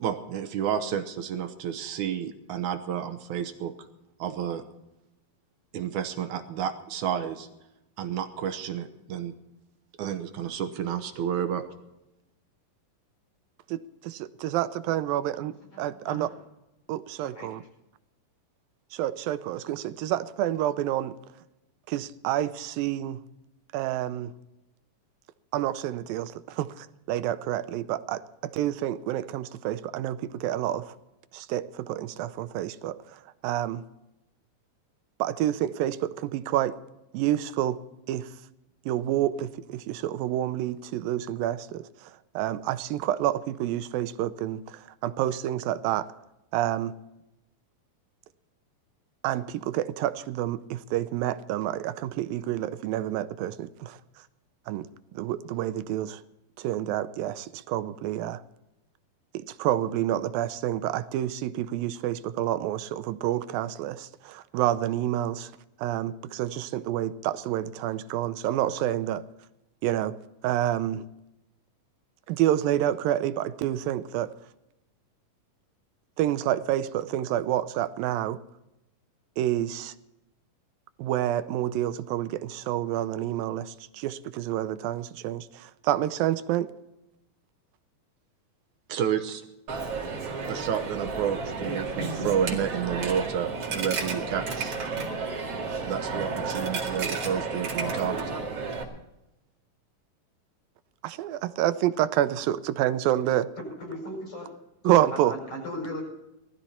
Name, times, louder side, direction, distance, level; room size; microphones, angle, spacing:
voice 1, 0.0-3.7 4.2-4.6 5.7-7.5 8.0-9.3 10.0-11.6 88.9-89.4 90.4-94.8 95.8-98.3, right 8 dB, 70° right, 2.2 m, -30 dB
voice 2, 13.7-16.3 16.9-17.6 18.9-21.2 21.9-23.2 23.7-24.3 25.5-30.9 31.3-33.8 35.2-36.8 37.1-37.8 38.1-38.3 38.9-46.1 46.5-47.0 49.2-54.0 54.7-56.2 56.6-58.4 59.3-65.5 65.8-69.2 69.8-70.2 70.4-71.0 72.3-74.3 76.2-78.4 79.4-79.9 81.0-86.7 101.0-103.5 104.8-105.3, right 12 dB, 85° right, 2.5 m, -28 dB
Coin (dropping), 89.7-98.8, right 4 dB, 45° right, 2.9 m, -32 dB
voice 3, 103.6-104.5 104.8-106.0, left 1 dB, 45° left, 7.6 m, -37 dB
19.5 x 13.5 x 4.3 m
omnidirectional pair, 4.0 m